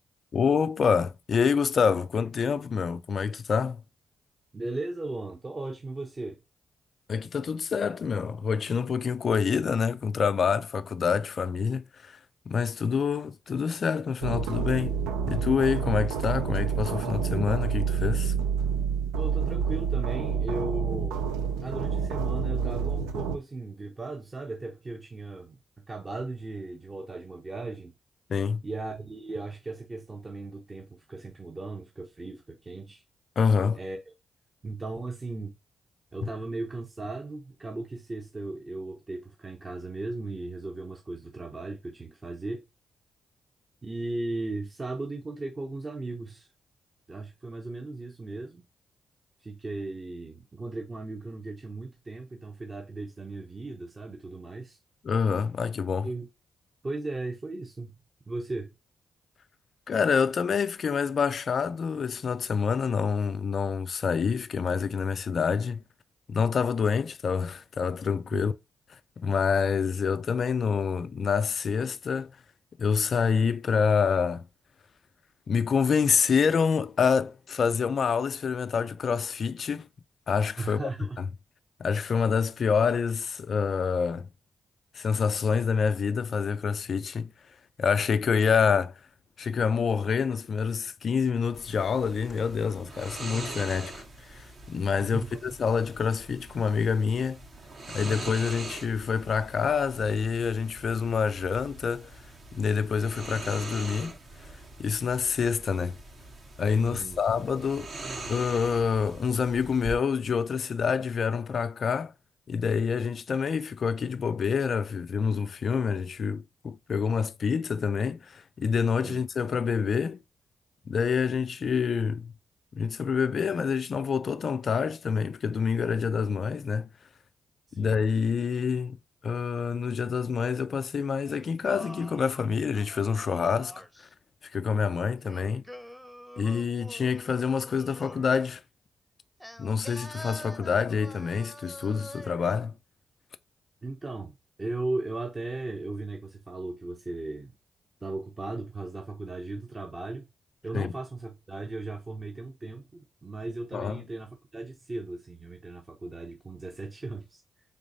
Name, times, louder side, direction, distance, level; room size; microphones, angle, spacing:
voice 1, 0.3-3.8 7.1-12.2 12.5-14.9 15.3-18.3 28.3-28.6 33.4-33.8 55.0-56.1 59.9-65.8 66.3-68.5 68.9-72.3 72.8-74.5 75.5-79.9 80.3-80.9 81.2-81.3 81.8-84.3 84.9-87.3 87.8-88.9 89.4-97.4 97.9-102.2 102.5-104.2 104.8-106.0 106.6-107.9 108.3-112.1 112.5-120.2 120.9-122.3 122.7-126.9 127.7-129.0 129.2-133.7 134.0-134.1 134.4-135.6 136.4-138.6 139.6-142.7 150.7-151.0 153.7-154.0, left 6 dB, 60° left, 0.3 m, -27 dB
voice 2, 4.5-6.4 19.2-21.3 21.6-25.6 25.9-27.9 28.6-33.0 33.8-34.0 34.6-35.6 36.1-42.6 43.8-46.5 47.1-48.6 49.4-54.8 56.0-56.3 56.8-57.9 58.3-58.7 68.3-68.4 80.6-81.2 95.0-95.3 106.8-107.2 119.0-119.2 127.7-128.0 143.8-147.5 148.0-150.3 150.6-157.4, right 2 dB, 35° right, 0.8 m, -37 dB
sound 1, 14.2-23.4, right 6 dB, 85° right, 0.3 m, -28 dB
sound 2, 91.5-110.0, right 2 dB, 60° right, 1.1 m, -42 dB
Singing, 131.3-134.1 135.2-138.4 139.4-142.5, equal, ahead, 0.7 m, -46 dB
3.8 x 3.2 x 2.6 m
hypercardioid pair, 40°, 0 cm